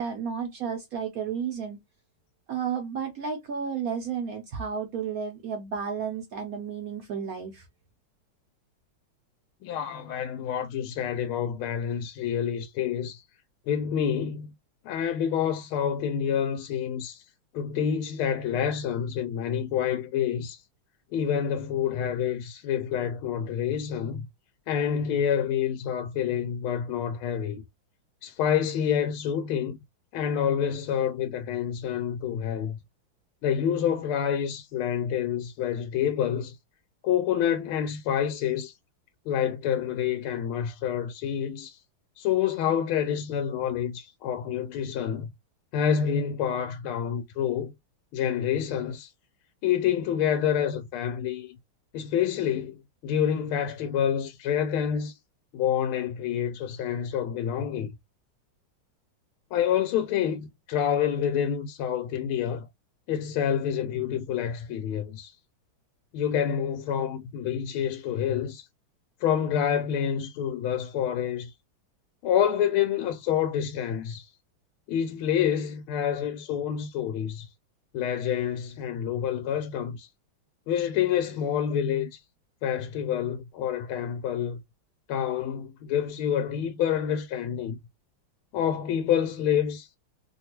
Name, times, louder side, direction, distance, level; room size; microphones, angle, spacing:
voice 1, 0.0-1.8 2.5-7.7, right 6 dB, 70° right, 0.8 m, -32 dB
voice 2, 9.6-13.2 13.7-14.5 14.8-17.2 17.5-20.6 21.1-24.3 24.7-27.6 28.2-29.8 30.1-32.8 33.4-36.5 37.0-38.7 39.3-41.8 42.2-45.3 45.7-47.7 48.1-49.1 49.6-51.5 51.9-52.8 53.0-55.2 55.5-57.9 59.5-62.7 63.1-65.3 66.1-68.7 69.2-71.5 72.2-74.3 74.9-77.5 77.9-80.1 80.7-82.2 82.6-84.6 85.1-87.8 88.5-89.9, left 9 dB, 85° left, 1.4 m, -27 dB
3.3 x 2.3 x 2.8 m
omnidirectional pair, 2.3 m